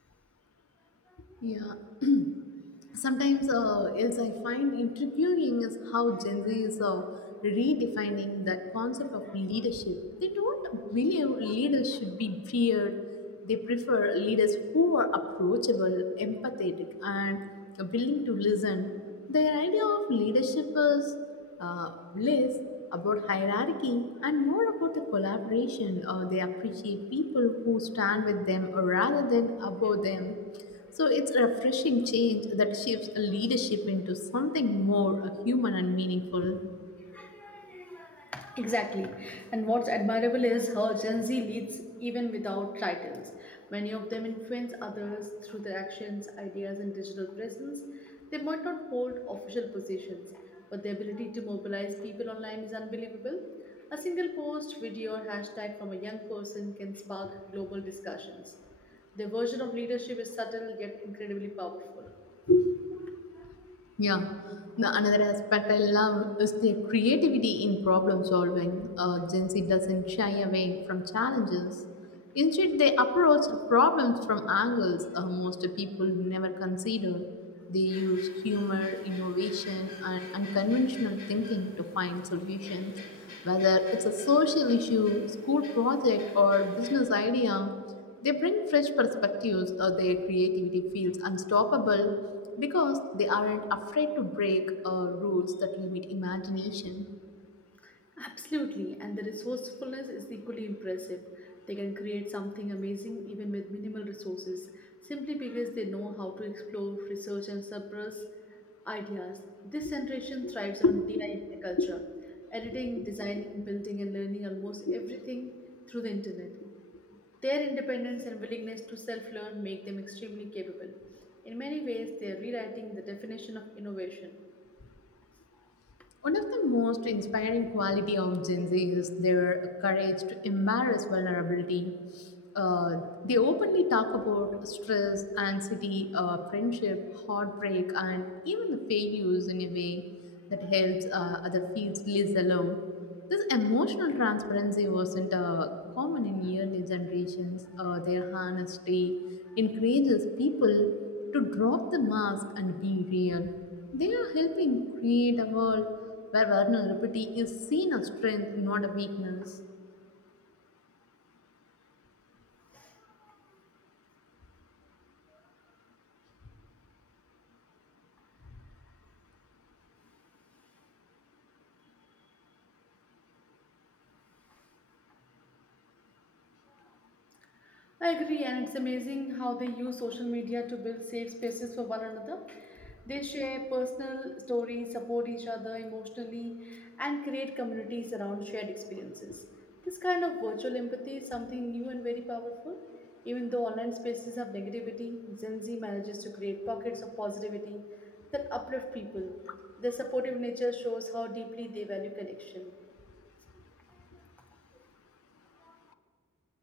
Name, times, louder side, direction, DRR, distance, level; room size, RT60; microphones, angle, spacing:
voice 1, 1.4-2.4 2.9-7.1 7.4-13.0 13.4-17.4 17.8-18.9 19.3-21.1 21.6-22.6 22.9-30.4 31.0-36.6 62.5-62.7 64.0-71.8 72.3-77.3 77.7-82.9 83.4-87.7 88.2-92.2 92.6-97.1 110.4-110.5 110.8-110.9 111.8-111.9 114.9-115.0 126.2-132.3 132.5-140.0 140.5-142.8 143.3-149.1 149.6-151.0 151.3-153.5 153.9-155.9 156.3-159.5, left 3 dB, 70° left, 10 dB, 0.9 m, -28 dB
voice 2, 37.1-50.2 50.5-53.4 53.9-58.5 59.1-62.1 97.8-108.2 108.8-109.4 109.6-112.0 112.5-115.5 115.9-116.5 117.4-120.9 121.4-124.4 162.7-162.9 178.0-189.4 189.8-192.8 193.2-197.8 198.3-199.3 199.8-202.7 205.6-205.7, left 1 dB, 5° left, 4 dB, 1.0 m, -35 dB
sound 1, 77.9-86.9, left 3 dB, 40° left, 3.0 m, -48 dB
25.0 x 16.5 x 3.3 m, 2.3 s
head